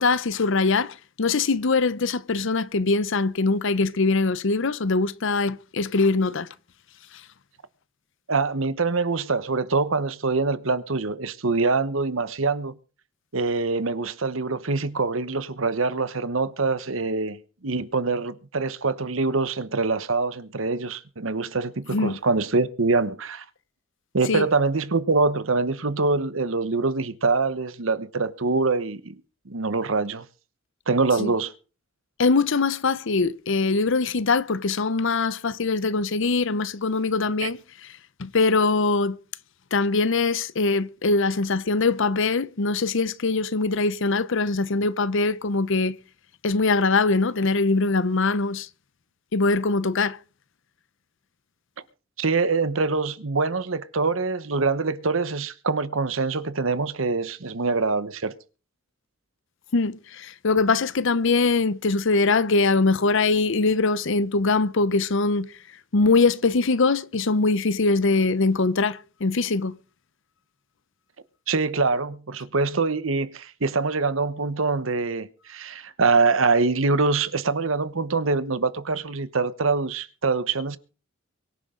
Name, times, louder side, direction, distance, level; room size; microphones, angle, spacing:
voice 1, 0.0-6.5 21.9-22.2 24.3-24.5 31.2-31.3 32.2-37.6 38.2-39.2 39.7-45.9 46.4-48.7 49.3-50.2 59.7-65.5 65.9-69.8, left 3 dB, 65° left, 0.8 m, -22 dB
voice 2, 8.3-12.8 13.3-23.4 24.1-29.2 29.5-30.3 30.9-31.5 37.4-37.5 52.2-58.4 71.5-80.8, right 4 dB, 70° right, 1.1 m, -24 dB
23.5 x 11.0 x 3.8 m
head